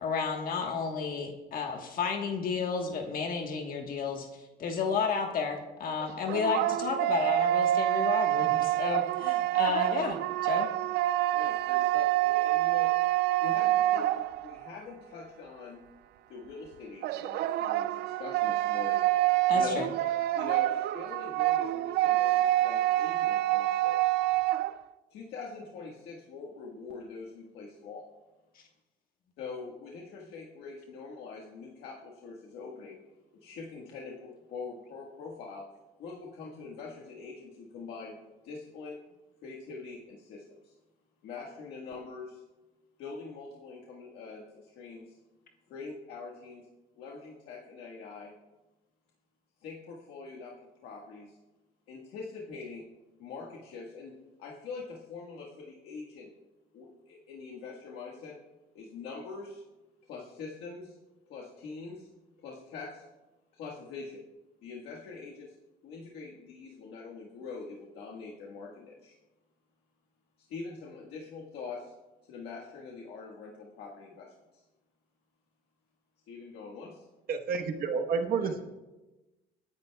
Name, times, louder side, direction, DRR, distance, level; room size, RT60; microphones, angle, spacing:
voice 1, 0.0-4.3 4.6-10.7 19.5-19.9, left 5 dB, 60° left, 3 dB, 1.4 m, -32 dB
sound 1, 6.0-14.7 17.0-24.8, right 15 dB, 75° right, 0.4 m, -27 dB
voice 2, 11.3-12.9 13.4-15.8 16.3-19.0 19.5-19.8 20.3-24.2 25.1-28.0 29.4-33.0 33.3-35.7 36.0-38.2 38.4-39.0 39.4-40.8 41.2-42.4 43.0-45.2 45.7-46.7 46.9-48.3 49.6-50.6 50.8-51.4 51.9-52.9 53.2-56.3 56.7-58.4 58.8-59.6 60.0-61.0 61.3-62.1 62.4-63.1 63.5-64.2 64.6-65.5 65.8-69.2 70.4-71.9 72.3-74.6 76.3-77.1 78.4-78.5, left 4 dB, 80° left, -2 dB, 1.6 m, -44 dB
voice 3, 77.3-78.6, right 5 dB, 60° right, 5 dB, 1.2 m, -30 dB
23.5 x 10.5 x 2.3 m, 1.1 s
cardioid pair, 110°, 17 cm